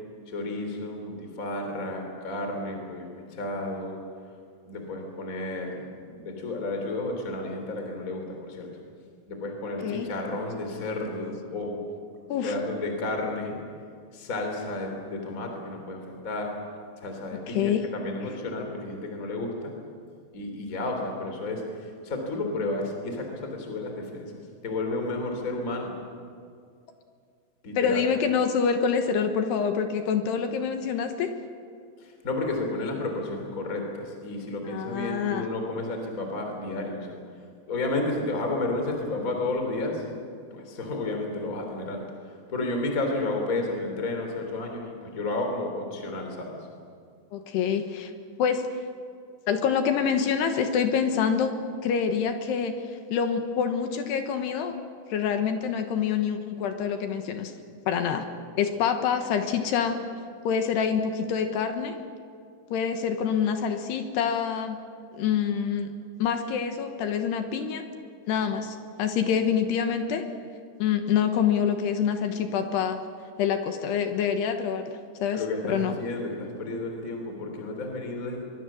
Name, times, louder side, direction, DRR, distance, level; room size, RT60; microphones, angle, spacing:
voice 1, 0.3-4.0 4.6-8.7 9.3-11.8 12.4-13.6 14.1-16.5 17.0-19.7 20.3-26.0 27.6-28.0 32.0-37.2 37.7-40.0 40.5-46.6 75.3-78.4, left 2 dB, 20° left, 3 dB, 3.1 m, -32 dB
voice 2, 17.5-17.8 27.8-31.3 34.7-35.5 47.3-48.1 48.4-48.7 49.5-51.6 51.8-52.8 53.1-54.8 55.1-57.5 57.9-58.3 58.6-60.0 60.4-62.0 62.7-64.8 65.1-65.9 66.2-67.8 68.3-70.3 70.8-73.0 73.4-76.0, left 7 dB, 70° left, 6 dB, 2.8 m, -26 dB
23.0 x 23.0 x 7.5 m, 2.3 s
omnidirectional pair, 6.0 m